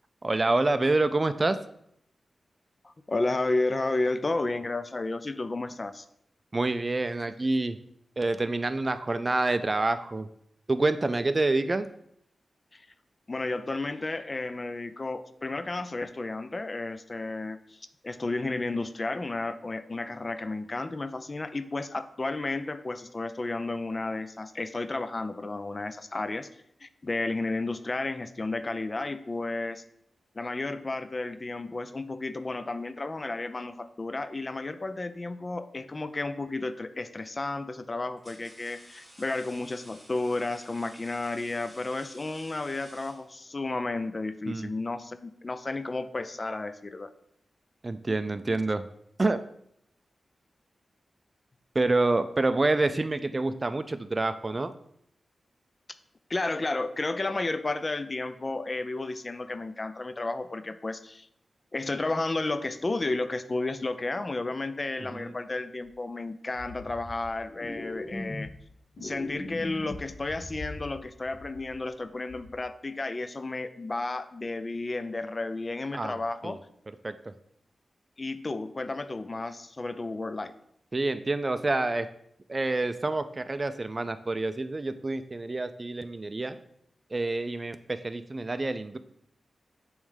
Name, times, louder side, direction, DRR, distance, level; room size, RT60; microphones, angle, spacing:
voice 1, 0.2-1.6 6.5-7.8 8.2-10.3 10.7-11.9 44.5-44.7 47.8-48.9 49.2-49.4 51.7-54.7 65.0-65.3 75.9-76.6 77.0-77.3 80.9-82.1 82.5-86.6 87.1-89.0, right 2 dB, 35° right, 11 dB, 0.4 m, -27 dB
voice 2, 2.8-6.1 12.7-12.8 13.3-26.5 26.8-29.8 30.3-47.1 56.3-61.3 61.7-68.5 69.0-76.6 78.2-80.5, left 2 dB, 40° left, 12 dB, 0.4 m, -32 dB
sound 1, 36.9-37.0 37.7-43.7, equal, 5° right, 2.0 m, -53 dB
sound 2, 65.9-66.0 66.6-67.3 67.6-68.6 68.9-71.0 71.2-71.9 72.3-72.5, left 2 dB, 60° left, 1.2 m, -40 dB
7.0 x 3.2 x 5.0 m, 0.71 s
cardioid pair, 65°, 0 cm